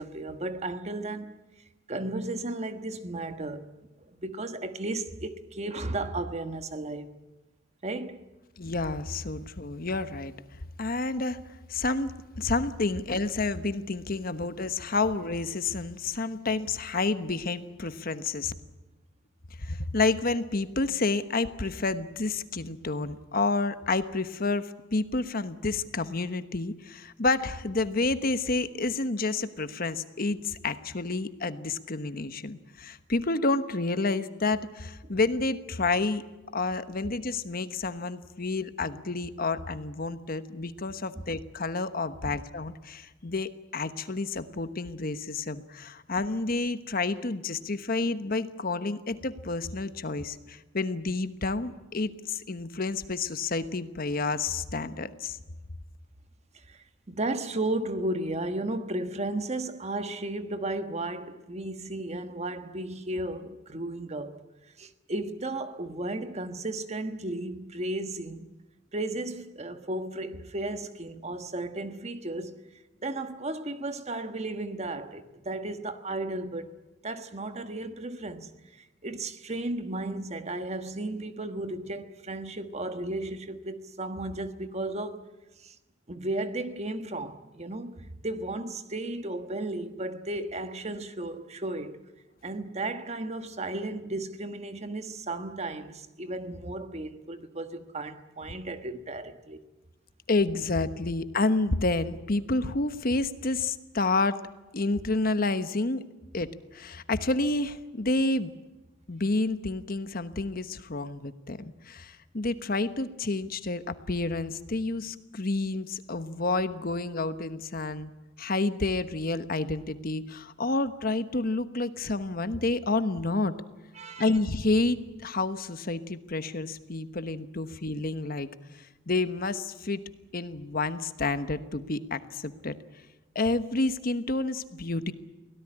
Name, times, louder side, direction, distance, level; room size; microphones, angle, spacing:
voice 1, 0.0-1.4 1.9-3.8 4.1-7.2 7.8-8.2 9.4-9.5 41.1-41.2 42.2-42.4 56.7-64.4 64.8-68.5 68.9-72.6 73.0-76.8 77.0-85.2 85.6-85.7 86.1-92.0 92.4-99.6 123.9-124.3, right 2 dB, 35° right, 1.4 m, -34 dB
voice 2, 8.6-10.3 10.8-11.4 11.7-18.5 19.6-36.2 36.5-55.4 100.3-104.4 104.7-106.0 106.3-108.5 109.1-111.6 111.9-118.1 118.4-123.5 124.2-128.5 128.8-130.0 130.3-132.7 133.3-135.1, left 3 dB, 50° left, 1.2 m, -29 dB
24.0 x 17.5 x 10.0 m
head